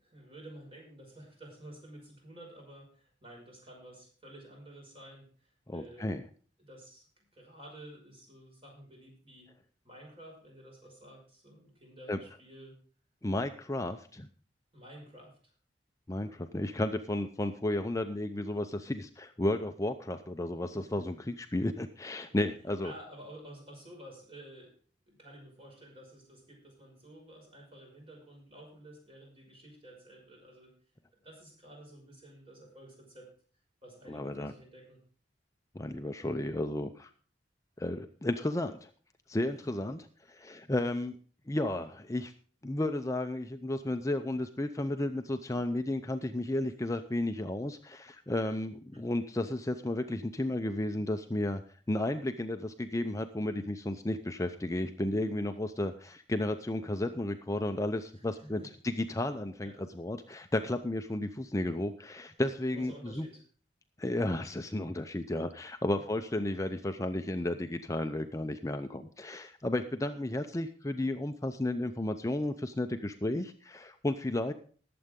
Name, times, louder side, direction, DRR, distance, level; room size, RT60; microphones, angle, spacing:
voice 1, 0.0-6.1 6.6-9.5 9.8-12.8 14.7-15.5 20.7-21.0 22.3-22.5 22.8-24.8 25.1-30.8 31.2-33.3 33.8-35.0 48.9-49.0 58.1-58.7 59.6-59.8 62.7-63.4, right 1 dB, 35° right, 0 dB, 5.5 m, -51 dB
voice 2, 5.7-6.2 12.1-12.2 13.2-14.3 16.1-22.9 34.1-34.5 35.7-37.1 37.8-38.9 39.3-41.2 41.5-42.3 42.6-51.6 51.9-63.3 64.0-74.5, left 1 dB, 20° left, 7 dB, 0.6 m, -33 dB
20.0 x 7.8 x 3.7 m, 0.42 s
head